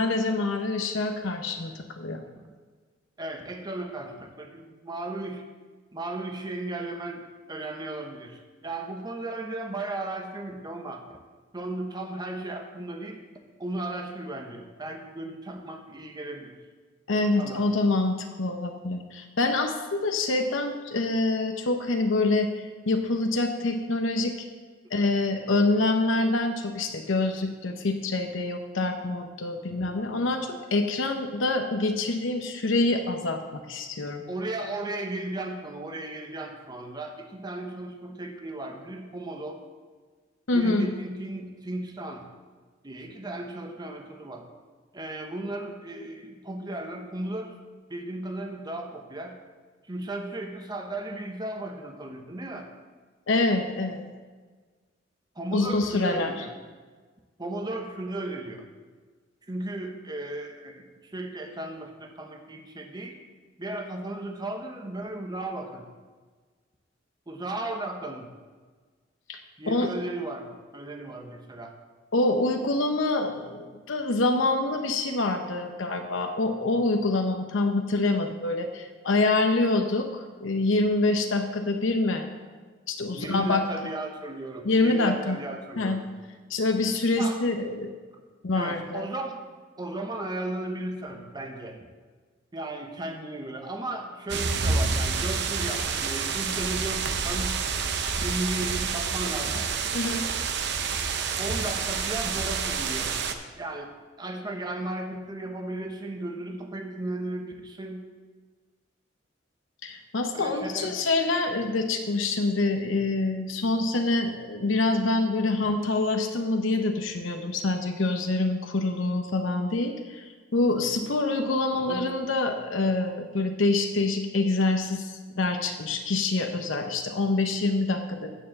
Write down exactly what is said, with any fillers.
Sadece mavi ışığa karşı mı takılıyor? Evet, ekrana karşı takılıyor. Mavi, mavi ışığı engellemen önemli olabilir. Yani bu konuda önceden bayağı araştırmıştım ama şu anda tam her şey aklımda değil. Onu araştır bence. Belki gözlük takmak iyi gelebilir. Evet, Tamam. o da mantıklı olabilir. Ben aslında şeyden e, çok hani böyle yapılacak teknolojik e, önlemlerden çok işte gözlüktü, filtreydi, yok dark moddu bilmem ne. Ondan çok ekranda geçirdiğim süreyi azaltmak istiyorum. Oraya oraya geleceğim sana, oraya geleceğim şu anda. İki tane çalışma tekniği var. Biri Pomodoro, Hı biri hı. de Think, ThinkStun diye iki tane çalışma metodu var. Ee, bunlar e, popülerler. Pomodoro bildiğim kadarıyla daha popüler. Şimdi sen sürekli saatlerce bilgisayar başında kalıyorsun değil mi? Evet, evet. Uzun Pomodoro şunu süreler. öneriyor. Pomodoro şunu öneriyor. Çünkü e, sürekli ekran başında kalmak iyi bir şey değil. Bir ara kafanızı kaldırın, böyle uzağa bakın. Uzağa odaklanın. Bir O, öneri var. Öneri var mesela. o uygulamada zamanlı bir şey vardı galiba. O, o uygulamanı tam hatırlayamadım böyle. Ayarlıyorduk. e, yirmi beş dakikada bir mi? İşte uzağa yirmi dakika bak. diye söylüyorum. yirmi yirmi dakika dakika. diye He. söylüyorum. İşte öyle bir Ha, süresi evet, vardı. o zaman o zaman ayarlanabilir tabii bence. Yani kendine göre. Ama şöyle bir şey var yani gözlüğü yapmak. Bir sene gözlükten elini takman lazım. Hı hı. on dakika falan mola gidiyor. Yani açma gelme hareketleri yapabilirsin, gözünü kapayıp dinlenebilirsin. Aslında onun için Evet. şeyler de çıkmış şimdi. Ee, son sene biraz ben böyle hantallaştım mı diye de düşünüyordum. Sadece gözlerim kuruluğu falan değil. Bu spor uygulamalarında e, böyle değişik değişik egzersizler çıkmış kişiye özel. İşte on beş yirmi dakikada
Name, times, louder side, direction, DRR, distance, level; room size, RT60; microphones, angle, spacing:
voice 1, 0.0-2.2 17.1-22.5 22.9-24.3 24.9-34.2 40.5-40.9 53.3-54.0 55.5-56.3 69.3-69.4 69.7-69.9 72.1-82.3 82.9-83.6 84.6-85.4 85.8-86.0 86.5-87.9 88.4-89.0 99.9-100.3 101.3-101.4 109.8-120.2 120.5-128.4, left 2 dB, 90° left, 5 dB, 0.8 m, -26 dB
voice 2, 3.2-5.4 5.9-7.2 7.5-11.2 11.5-13.2 13.6-16.5 17.4-17.6 34.3-39.6 40.5-42.2 42.8-44.4 44.9-47.6 47.9-49.4 49.9-52.7 55.3-56.5 57.4-58.6 59.5-63.2 63.6-65.9 67.3-68.3 69.6-71.7 83.1-86.1 87.1-87.4 88.5-89.4 89.8-91.8 92.5-97.6 98.2-99.7 101.4-103.1 103.6-103.9 104.2-108.1 110.3-111.0 121.7-122.1, right 2 dB, 20° right, 4 dB, 0.9 m, -35 dB
sound 1, 94.3-103.3, right 5 dB, 60° right, 0.7 m, -28 dB
8.9 x 4.7 x 7.3 m, 1.4 s
head